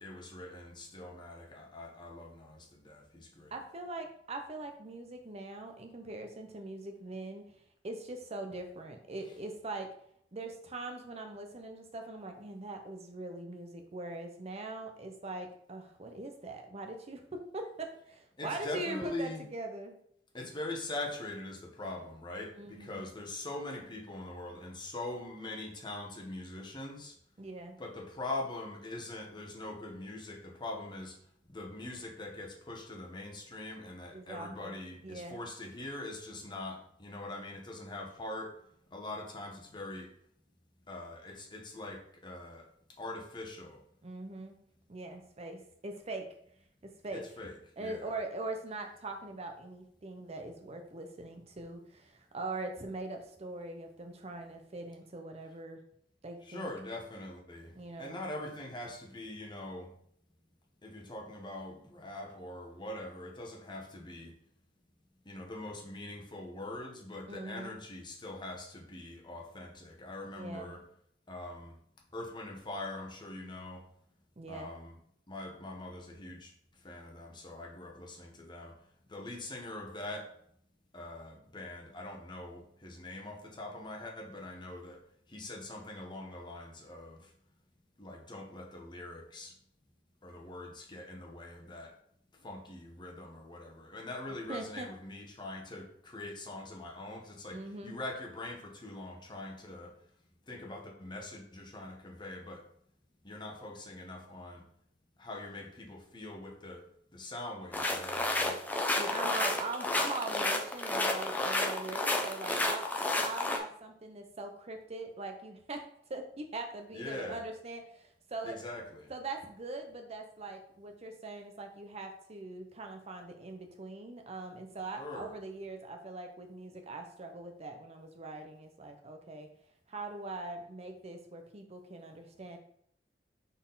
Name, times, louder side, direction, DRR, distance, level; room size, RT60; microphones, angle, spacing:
voice 1, 0.0-3.5 18.4-19.4 20.3-27.2 27.8-31.2 31.5-38.6 38.9-40.1 40.9-43.8 47.1-48.1 56.4-59.9 60.8-64.3 65.2-70.8 71.3-71.8 72.1-73.9 74.5-75.0 75.3-80.3 80.9-85.0 85.3-87.3 88.0-89.6 90.2-91.9 92.3-100.0 100.4-102.7 103.2-104.7 105.2-108.6 116.9-117.4 118.4-119.1 125.0-125.4, left 2 dB, 25° left, 1 dB, 1.1 m, -43 dB
voice 2, 3.5-7.4 7.8-9.9 10.3-20.0 22.6-23.0 27.4-27.8 34.1-34.8 35.0-35.4 44.0-44.6 44.9-46.3 46.8-47.2 47.8-55.8 56.2-56.7 57.8-58.2 67.3-67.8 70.3-70.7 74.4-74.7 94.5-94.9 97.5-98.0 109.0-112.9 113.2-115.8 116.1-118.6 119.1-129.5 129.9-132.6, right 2 dB, 35° right, 5 dB, 0.7 m, -42 dB
sound 1, 107.7-113.6, left 2 dB, 10° left, 0.7 m, -31 dB
6.1 x 4.1 x 3.9 m, 0.68 s
head